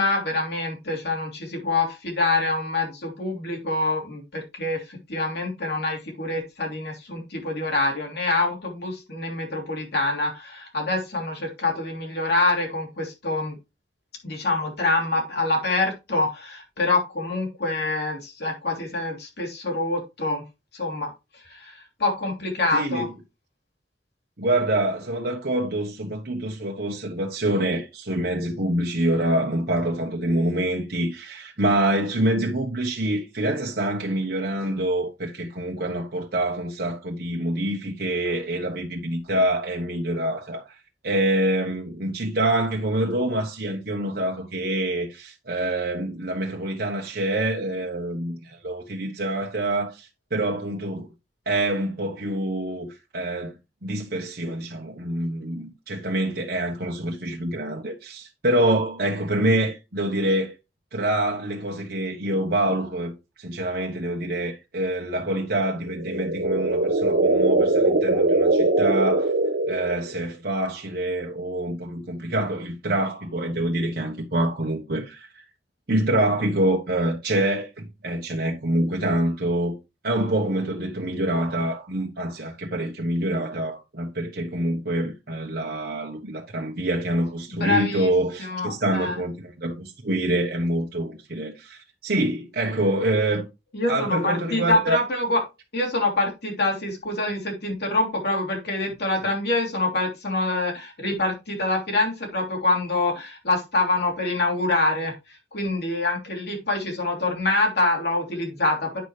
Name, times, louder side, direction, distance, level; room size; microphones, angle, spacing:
voice 1, 0.0-13.5 14.2-20.4 20.7-21.1 21.5-23.1 87.6-88.1 88.4-89.2 93.7-95.4 95.7-105.2 105.5-109.0, left 2 dB, 65° left, 3.1 m, -25 dB
voice 2, 22.7-23.1 24.4-40.7 41.0-51.1 51.5-53.5 53.8-60.5 60.9-69.3 69.7-75.3 75.9-79.8 80.0-93.5 93.9-95.0, right 1 dB, 55° right, 1.3 m, -26 dB
sound 1, 65.8-70.3, right 2 dB, 80° right, 1.6 m, -21 dB
9.1 x 6.3 x 3.3 m
head